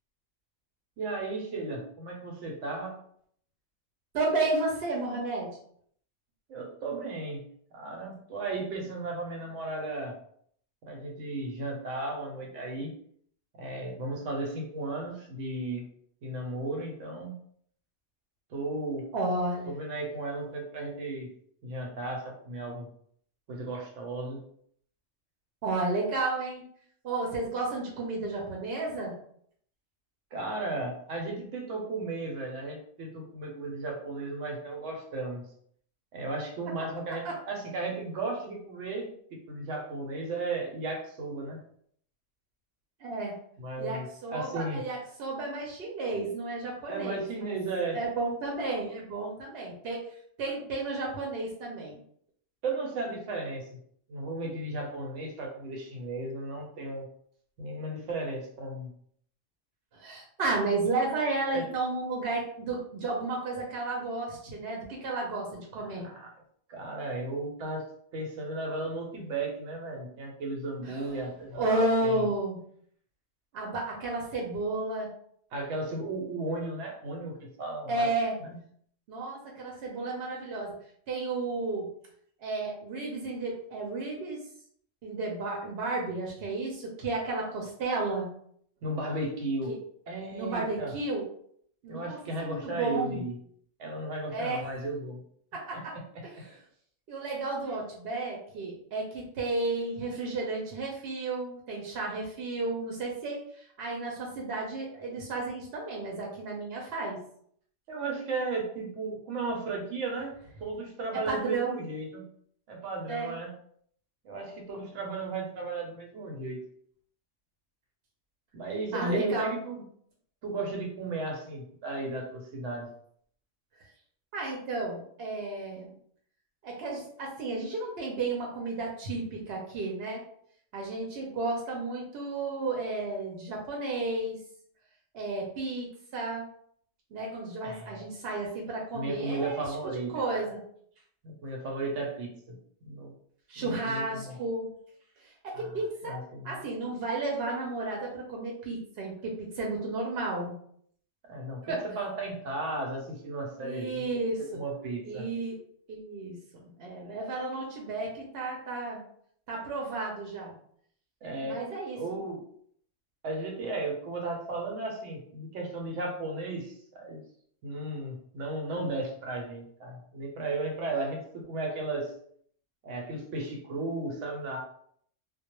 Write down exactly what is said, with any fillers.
E aí, Sheila, como é que você tá? Tô bem, e você, Mohamed? Eu tô bem, cara. Tô aí pensando em levar minha namorada pra gente jantar uma noite aí. É, vamos fazer cinco anos de, de namoro, então tô, tô Olha, vendo aí com ela um tempo pra gente jantar, sabe, comer alguma coisa gostosa. ó, legal, hein? Ô, vocês gostam de comida japonesa? Cara, a gente tentou comer, velho. A gente tentou comer comida japonesa, mas não gostamos. É, eu acho que o máximo que a gente, assim, que a gente gosta de comer, tipo de japonês, é yakisoba, né? É, Mas, yakisoba, assim, yakisoba é mais chinês, não é é mais japonês, chinês, mas é. é bom também, é bom também. Tem, tem, tem no japonês também. Eu não sei a diferença. Não vou mentir de japonês para comida chinesa, não tenho nenhuma diferença para mim. Ah, mas leva ela É, então num lugar do- de alguma coisa que ela goste, né? Do que que ela gosta de comer? ah, cara, eu tava pensando em levar ela no Outback, né, velho? Tem aqueles hambúrguer artesanal, tem Ou a ba- aquela cebola. aquela, assim, o, o ônio, né? Ônio que falam, eu acho, É, né? nossa, aquela cebola é maravilhosa. Tem o é, ribs in the, é, ribs in the bar, Barbie, acho que é isso, que é aquela costela No barbecue. que no Eita, barbecue. eu acho que quem Nossa, isso vai é muito gostar é eu bom. de. Ela não vai gostar, não, É, mas eu vou. e o legal do Outback é que tem refrigerante refil, tem chá refil. Não sei se aí na sua cidade eles fazem isso também, mas aqui na minha faz. Eu acho que é tipo, como é uma franquia, né? Todos É trabalham do padrão. mesmo jeito. É padrão, É. é. Eu acho que todos trabalham, vai trabalhar do mesmo jeito. Mas Ah, aí, o que é legal. que tu, tu gosta de comer assim, aí da tua cidade? Ah, então, é, é que a gen- assim, a gente não tem bem uma comida típica aqui, né? A gente gosta muito é, de japonês, é, pizza, né? Quando a gente vai- a gente sai assim para Minha comer, comida é esse tipo de favorita, cara. coisa. Minha comida favorita é pizza. Não, muito bom. Churrasco. É que Ah, pizza, churrasco é bom. assim, não vai levar a namorada para comer pizza, hein? Porque pizza é muito normal. É, não, pizza para estar em casa, assistindo uma sériezinha, você com Isso, uma pizza. e isso. É, leva ela no Outback e tá, tá, tá aprovado já. É, Mas é isso. ou a gente, é, como eu tava te falando, é assim, em questão de japonês, não, não, não desce pra gente, cara. Nem pra eu, nem pra ela. A gente foi comer aquelas, é, aqueles peixe cru, sabe,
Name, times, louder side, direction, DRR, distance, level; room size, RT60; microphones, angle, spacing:
voice 1, 1.0-3.0 6.5-7.4 7.7-10.2 10.8-12.9 13.5-15.9 16.2-17.3 18.5-19.1 19.7-21.3 21.6-22.9 23.5-24.4 30.3-35.5 36.1-41.6 43.6-44.8 46.9-48.0 50.5-50.6 52.6-53.8 54.1-57.1 57.6-58.9 61.5-61.7 65.8-66.3 66.7-72.2 75.5-78.1 78.4-78.6 88.8-89.7 90.1-90.9 91.9-93.4 93.8-95.2 95.7-96.4 107.9-112.3 112.7-113.5 114.2-116.6 118.5-119.8 120.4-122.9 137.6-138.1 138.9-140.5 141.2-143.1 143.6-144.4 145.5-145.7 146.0-146.6 151.3-155.3 161.2-161.6 161.9-162.4 163.2-167.2 167.6-172.1 172.8-174.6, right 2 dB, 85° right, 1 dB, 1.0 m, -35 dB
voice 2, 4.1-5.6 19.1-19.7 25.6-26.6 27.0-29.1 37.2-37.3 43.0-43.4 43.8-47.5 47.9-50.0 50.4-52.0 59.9-66.1 70.9-71.1 71.5-72.6 73.5-75.1 77.9-78.3 79.1-80.8 81.1-81.9 82.4-84.4 85.0-88.3 89.7-89.8 90.3-91.2 91.8-93.2 94.3-94.8 95.5-96.0 96.2-96.6 97.1-107.2 111.3-111.8 113.1-113.3 118.9-119.6 124.3-125.9 126.6-130.2 130.7-134.4 135.1-136.5 137.1-139.6 140.1-140.6 143.5-144.7 145.4-146.2 146.4-150.6 151.7-151.8 153.6-154.6 155.0-155.6 155.9-159.0 159.5-160.5 161.4-162.0, right 2 dB, 65° right, -1 dB, 0.7 m, -32 dB
2.2 x 2.0 x 2.9 m, 0.63 s
omnidirectional pair, 1.2 m